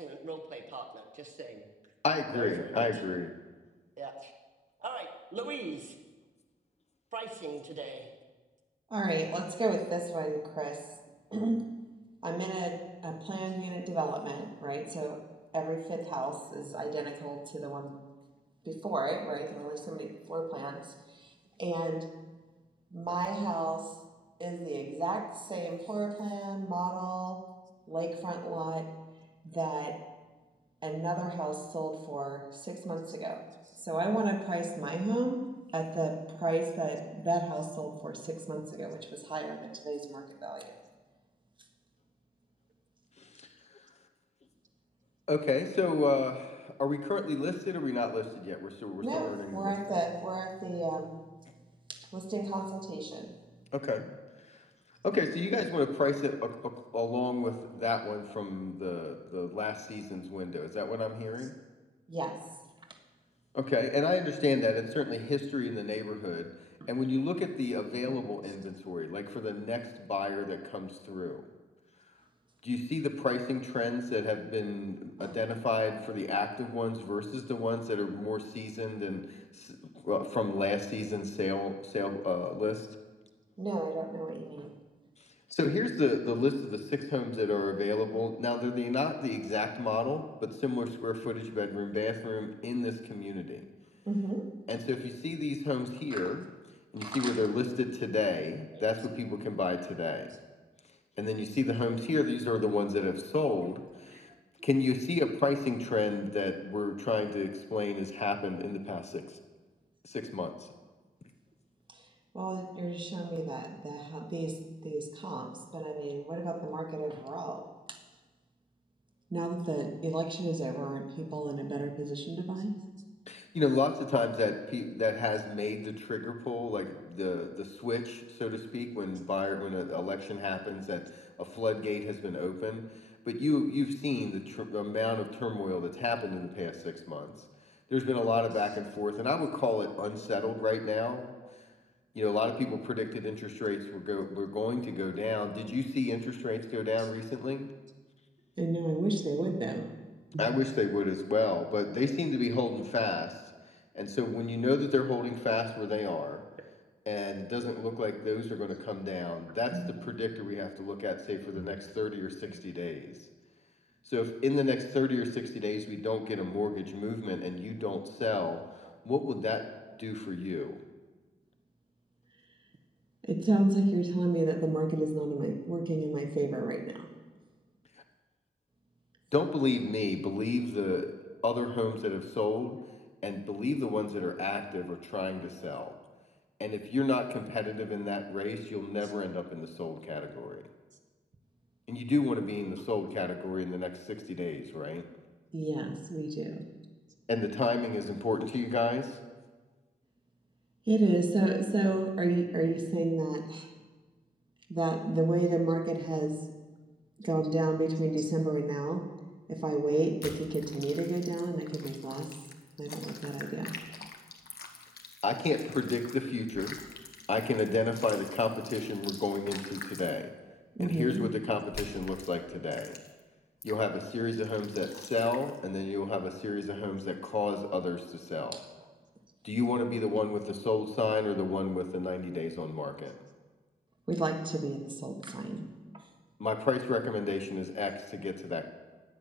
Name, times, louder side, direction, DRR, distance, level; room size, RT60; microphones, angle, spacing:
voice 1, 0.0-1.6 2.3-3.0 4.0-4.3 4.8-6.0 7.1-8.1 68.4-68.5 104.1-104.2 138.6-138.8 147.0-147.1 150.3-150.6 159.7-159.9 161.5-161.7 162.5-162.6 168.2-168.3 189.0-189.1, right 3 dB, 55° right, 2 dB, 1.5 m, -41 dB
voice 2, 2.0-3.3 43.2-43.5 43.7-43.8 45.3-49.7 53.7-54.1 54.5-54.6 55.0-61.5 63.5-66.5 66.9-71.4 72.6-79.7 80.0-82.9 85.5-93.6 94.7-96.5 96.9-100.3 101.2-104.3 104.6-109.4 110.0-110.7 123.3-137.3 137.9-141.3 142.1-147.7 150.4-153.4 153.9-156.4 157.1-159.7 160.1-163.2 164.0-169.6 170.0-170.7 179.3-181.1 181.4-182.8 183.2-185.9 186.6-190.6 191.9-195.0 197.3-199.2 215.2-216.8 217.3-220.3 220.8-223.0 223.6-228.6 229.4-233.1 236.4-238.6, left 3 dB, 45° left, 7 dB, 1.2 m, -32 dB
voice 3, 8.9-10.8 11.3-11.6 12.2-15.2 15.5-18.0 18.6-21.3 21.6-22.1 22.9-23.9 24.4-27.5 27.9-28.9 29.4-30.1 30.8-33.4 33.8-35.4 35.7-40.7 49.0-51.2 51.9-53.3 62.1-62.4 66.8-66.9 68.1-68.2 75.2-75.4 83.6-84.7 94.1-94.5 96.1-96.2 97.0-97.3 104.6-104.7 111.9-112.0 112.3-118.0 119.3-122.7 145.0-145.1 148.6-149.9 158.7-158.8 173.2-177.1 195.5-196.7 200.9-203.7 204.7-206.4 207.2-209.1 209.5-212.3 212.8-213.8 220.8-221.3 228.5-228.6 234.1-235.7, right 2 dB, 30° right, 3 dB, 1.6 m, -32 dB
sound 1, 210.2-216.2 216.5-220.2 220.8-221.2 221.7-222.3 222.7-223.2 223.6-223.8 224.3-225.6, left 4 dB, 85° left, 1.5 m, -46 dB
15.0 x 9.8 x 7.9 m, 1.3 s
wide cardioid pair, 105°, 16 cm